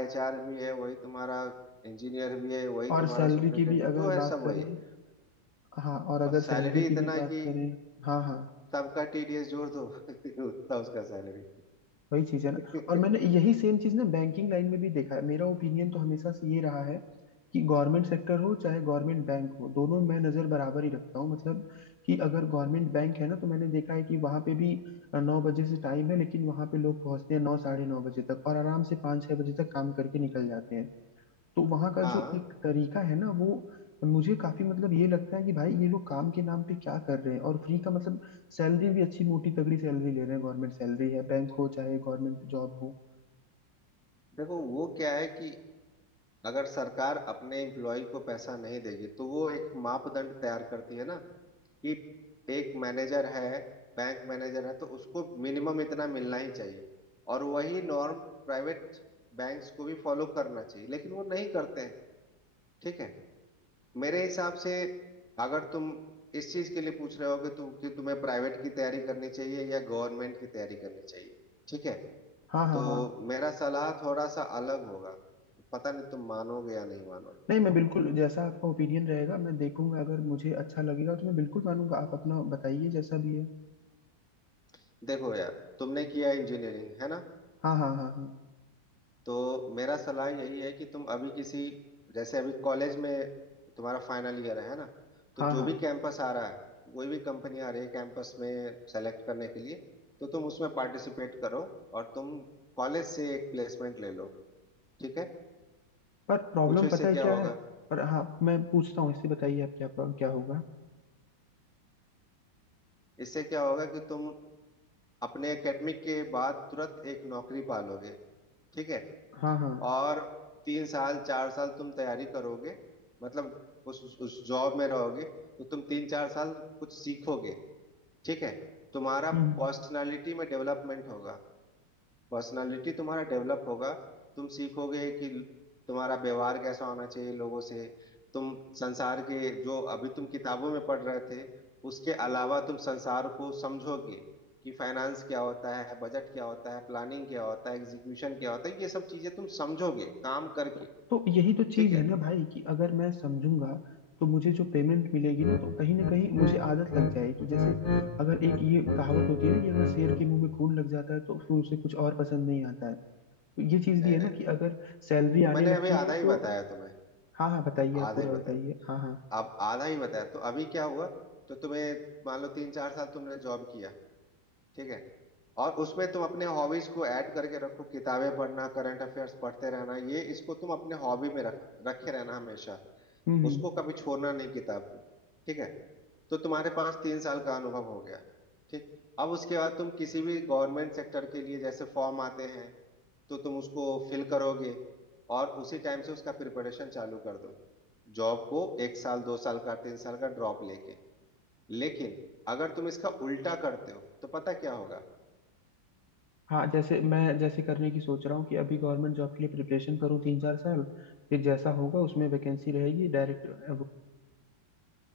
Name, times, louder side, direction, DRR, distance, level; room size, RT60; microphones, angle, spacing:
voice 1, 0.0-1.5 1.8-4.6 6.5-7.5 8.7-11.4 12.7-12.8 32.0-32.4 44.3-45.5 46.4-51.2 51.8-52.0 52.5-53.6 53.9-56.8 57.3-58.8 59.3-61.9 62.8-63.1 63.9-64.9 65.4-66.0 66.3-71.3 71.7-72.0 72.7-75.2 75.7-77.3 85.0-85.5 85.8-87.2 89.3-91.7 92.1-93.3 93.8-94.9 95.4-96.6 96.9-99.8 100.2-102.4 102.8-104.3 105.0-105.3 106.7-107.5 113.2-114.3 115.2-118.1 118.7-119.0 119.8-120.3 120.7-122.7 123.2-123.5 123.9-125.3 125.7-126.6 126.9-127.5 128.2-128.5 128.9-131.4 132.3-134.0 134.4-135.4 135.9-137.9 138.3-141.5 141.8-144.2 144.6-150.9 151.9-152.0 164.0-164.3 165.5-166.9 167.9-168.5 169.3-171.1 171.5-172.0 172.2-173.9 174.7-175.0 175.6-181.5 181.8-182.8 183.4-184.8 185.5-185.7 186.3-188.2 188.7-188.8 189.2-192.7 193.3-194.8 195.3-197.5 198.1-201.0 201.7-202.2 202.5-204.0 204.3-205.0, left 1 dB, ahead, 4 dB, 1.9 m, -34 dB
voice 2, 2.9-4.8 5.7-8.5 12.1-17.0 17.5-24.8 25.1-30.9 31.6-33.6 34.0-42.9 72.5-73.1 77.5-83.5 87.6-88.4 95.4-95.8 106.3-107.5 107.9-110.6 119.4-119.8 129.3-129.6 151.1-153.8 154.2-163.0 163.6-166.5 167.3-169.2 183.3-183.6 206.5-213.8, left 8 dB, 55° left, 9 dB, 1.1 m, -29 dB
sound 1, 155.4-155.6 156.0-157.1 157.4-158.1 158.3-160.2, left 5 dB, 30° left, 1.3 m, -29 dB
26.0 x 14.0 x 9.8 m, 1.2 s
omnidirectional pair, 2.0 m